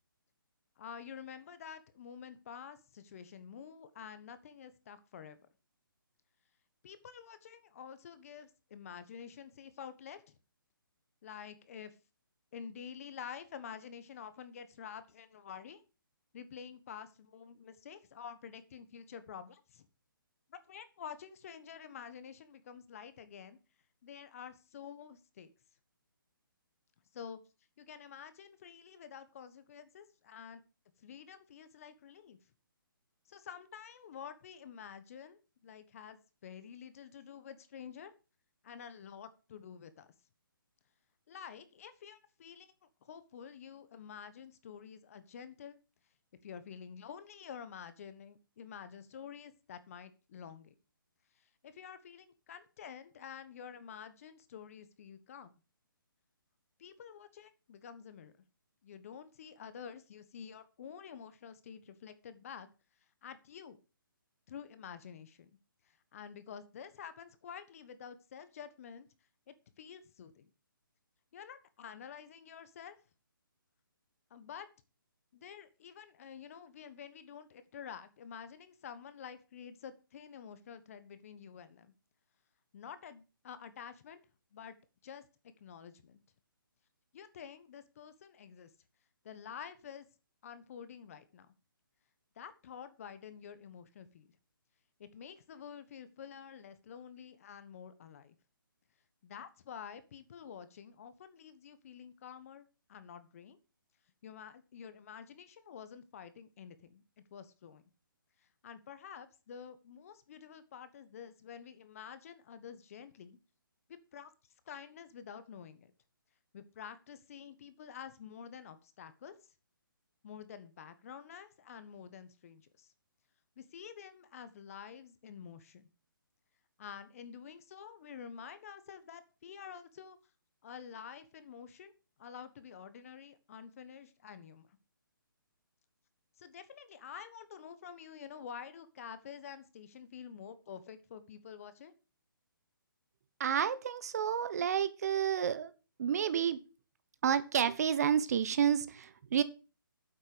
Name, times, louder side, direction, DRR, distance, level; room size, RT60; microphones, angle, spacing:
voice 1, 0.8-5.4 6.8-10.4 11.2-12.0 12.5-15.8 16.3-19.9 20.5-23.6 24.0-25.5 27.1-27.4 27.8-30.6 31.0-32.4 33.3-38.1 38.6-40.1 41.3-42.7 43.0-45.8 46.4-50.7 51.4-55.5 56.8-58.3 58.8-62.7 63.2-63.8 64.5-65.5 65.9-69.1 69.5-70.5 71.3-73.0 74.3-74.7 75.3-81.9 82.7-84.2 84.5-84.7 85.0-85.3 85.6-86.2 87.1-88.7 89.2-90.1 90.4-91.5 92.4-94.3 95.0-98.3 99.2-102.6 102.9-103.6 104.2-107.0 107.3-107.8 108.6-113.4 113.9-114.3 114.7-115.9 116.5-119.3 120.2-122.9 123.6-125.9 126.8-130.2 130.6-131.9 132.2-134.8 136.4-141.9, left 7 dB, 40° left, 13 dB, 1.3 m, -49 dB
voice 2, 143.4-145.7 146.0-146.6 147.2-149.4, right 8 dB, 45° right, 14 dB, 1.1 m, -30 dB
9.2 x 7.8 x 6.6 m, 0.33 s
hypercardioid pair, 160°, 12 cm